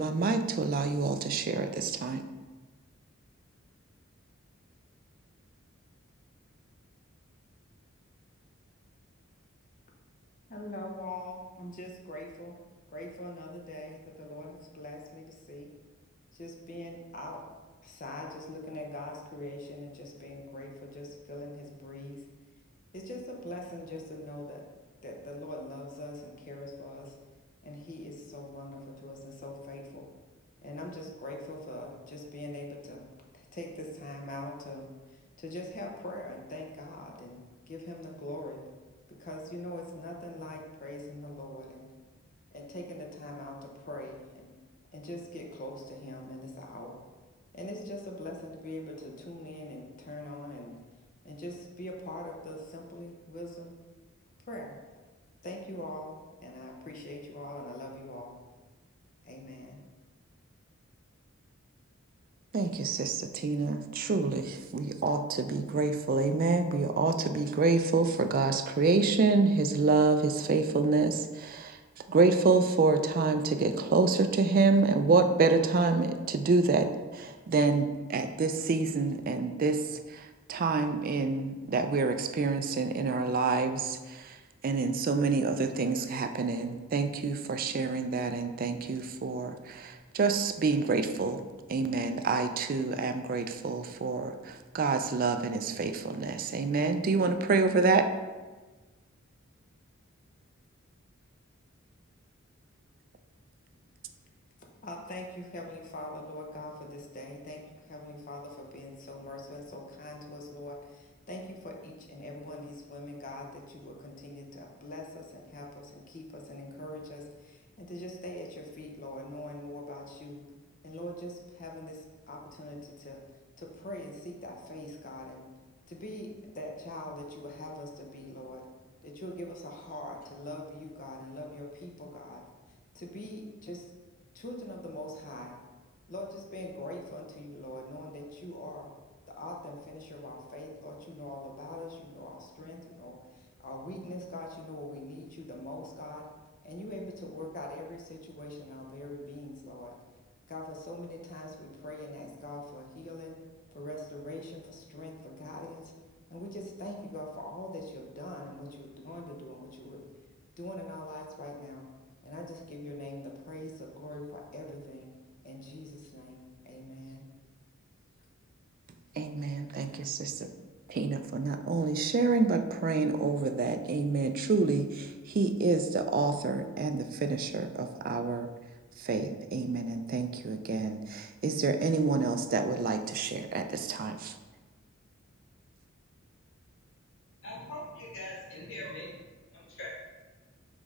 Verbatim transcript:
my mic to allow you all to share at this time. Hello all. I'm just grateful, grateful another day that the Lord has blessed me to see. Just being outside, just looking at God's creation and just being grateful, just feeling his breeze. It's just a blessing just to know that, that the Lord loves us and cares for us. And he is so wonderful to us and so faithful. And I'm just grateful for just being able to take this time out to, to just have prayer and thank God and give him the glory. Because, you know, it's nothing like praising the Lord and, and taking the time out to pray and, and just get close to him in this hour. And it's just a blessing to be able to tune in and turn on and, and just be a part of the Simply Wisdom prayer. Thank you all, and I appreciate you all, and I love you all. Amen. Thank you, Sister Tina. Truly, we ought to be grateful. Amen. We ought to be grateful for God's creation, his love, his faithfulness. Grateful for a time to get closer to him. And what better time to do that than at this season and this time in that we're experiencing in our lives and in so many other things happening. Thank you for sharing that, and thank you for just being grateful. Amen. I too am grateful for God's love and his faithfulness. Amen. Do you want to pray over that? Uh, thank you, Heavenly Father, Lord God, for this day. Thank you, Heavenly Father, for being so merciful and so kind to us, Lord. Thank you for each and every one of these women, God, that you will continue to bless us and help us and keep us and encourage us, and to just stay at your feet, Lord, knowing more about you. And Lord, just having this opportunity to, to pray and seek thy face, God, and to be that child that you will have us to be, Lord, that you will give us a heart to love you, God, and love your people, God, to be just children of the Most High. Lord, just being grateful unto you, Lord, knowing that you are the author and finisher of our faith. Lord, you know all about us. You know our strength. You know our weakness, God. You know where we need you the most, God. And you're able to work out every situation in our very beings, Lord. God, for so many times we pray and ask God for healing, for restoration, for strength, for guidance. And we just thank you, God, for all that you've done and what you're going to do and what you're doing in our lives right now. And I just give your name the praise, the glory for everything. In Jesus' name, amen. Amen. Thank you, Sister Tina, for not only sharing, but praying over that. Amen. Truly, he is the author and the finisher of our faith. Amen. And thank you again. Is there anyone else that would like to share at this time? I hope you guys can hear me. I'm sure.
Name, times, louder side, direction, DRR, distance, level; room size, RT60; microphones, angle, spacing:
voice 1, 0.0-2.3 62.5-71.8 72.1-98.1 169.2-170.5 170.9-178.5 179.0-184.3, right 4 dB, 45° right, 8 dB, 0.4 m, -28 dB
voice 2, 10.5-12.6 12.9-15.7 16.3-17.4 17.8-22.2 22.9-24.6 25.0-27.2 27.6-30.1 30.6-33.1 33.3-37.4 37.7-38.7 39.2-41.9 42.5-44.5 44.9-47.0 47.5-50.7 51.2-53.8 54.5-54.7 55.4-58.4 59.2-59.8 104.8-120.4 120.8-123.2 123.6-125.4 125.9-128.6 129.0-132.4 132.7-133.8 134.3-135.5 136.1-138.9 139.4-146.3 146.6-149.9 150.5-153.4 153.7-155.9 156.3-160.0 160.6-161.9 162.2-165.1 165.4-167.2, left 1 dB, 40° left, 1 dB, 0.8 m, -43 dB
voice 3, 187.4-189.2 189.5-189.9, left 1 dB, 65° left, -5 dB, 1.7 m, -42 dB
5.2 x 5.0 x 3.6 m, 1.3 s
head